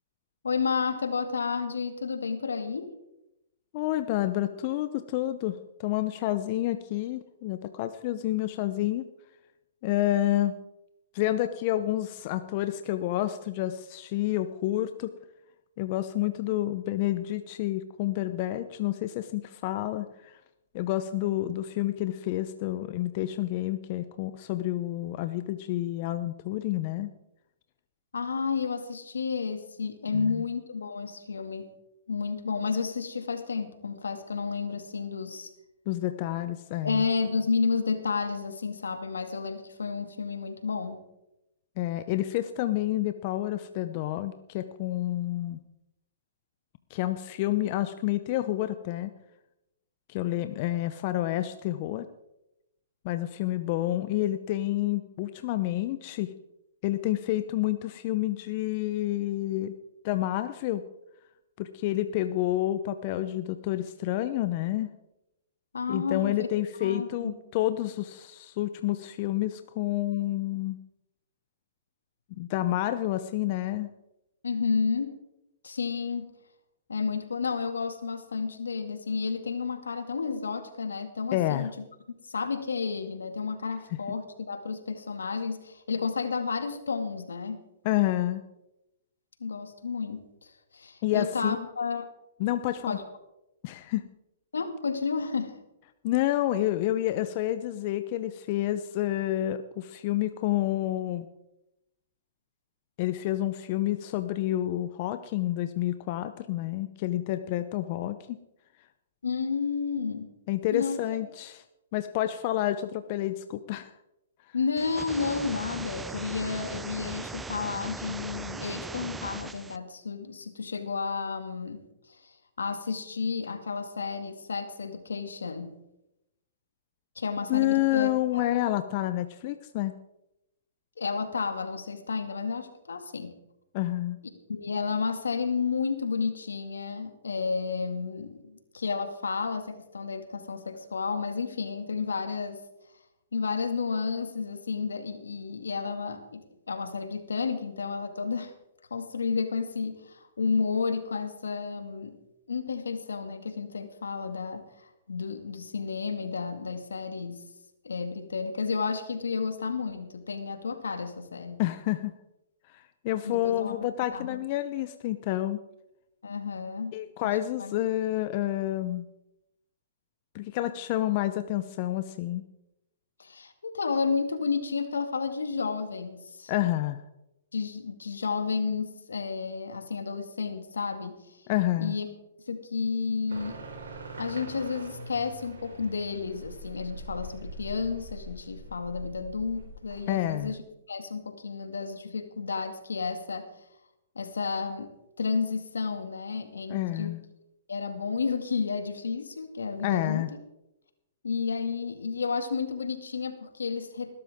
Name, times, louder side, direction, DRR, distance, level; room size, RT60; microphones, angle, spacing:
voice 1, 0.4-2.9 28.1-31.7 32.1-35.5 36.8-41.0 65.7-66.5 66.8-67.3 74.4-75.2 75.6-76.3 76.9-81.7 82.2-87.6 89.4-92.1 92.9-93.0 94.5-95.6 109.2-110.3 110.7-111.0 114.5-121.8 122.1-125.7 127.2-128.5 131.0-133.3 134.5-142.6 143.3-148.5 148.9-152.2 152.5-157.4 157.8-161.6 163.2-163.8 164.1-164.4 166.2-167.8 173.2-176.5 177.5-181.4 181.8-182.1 182.5-183.6 184.2-190.6 190.9-193.5 194.2-194.9 195.2-197.1 197.7-200.2 201.2-204.2, left 5 dB, 85° left, 7 dB, 2.2 m, -31 dB
voice 2, 3.7-9.1 9.8-10.5 11.1-15.1 15.8-20.3 20.7-27.1 30.1-30.4 35.9-37.0 41.8-45.6 46.9-49.1 50.1-52.1 53.0-56.3 56.8-59.7 60.0-60.8 61.6-64.9 65.9-70.8 72.4-73.9 81.3-81.7 87.8-88.4 91.0-91.7 92.4-93.0 93.6-94.0 96.0-101.3 103.0-108.4 110.5-111.6 111.9-113.9 127.5-129.9 133.7-134.2 161.6-162.1 162.7-165.6 166.9-169.1 170.3-172.4 176.5-177.0 181.5-182.0 190.1-190.5 196.7-197.2 199.8-200.3, left 14 dB, 45° left, 10 dB, 0.8 m, -29 dB
sound 1, 114.8-119.8, right 4 dB, 10° right, 0.6 m, -39 dB
sound 2, 183.3-190.6, right 1 dB, 80° right, 4.7 m, -43 dB
20.5 x 12.5 x 3.7 m, 0.87 s
hypercardioid pair, 125°, 0 cm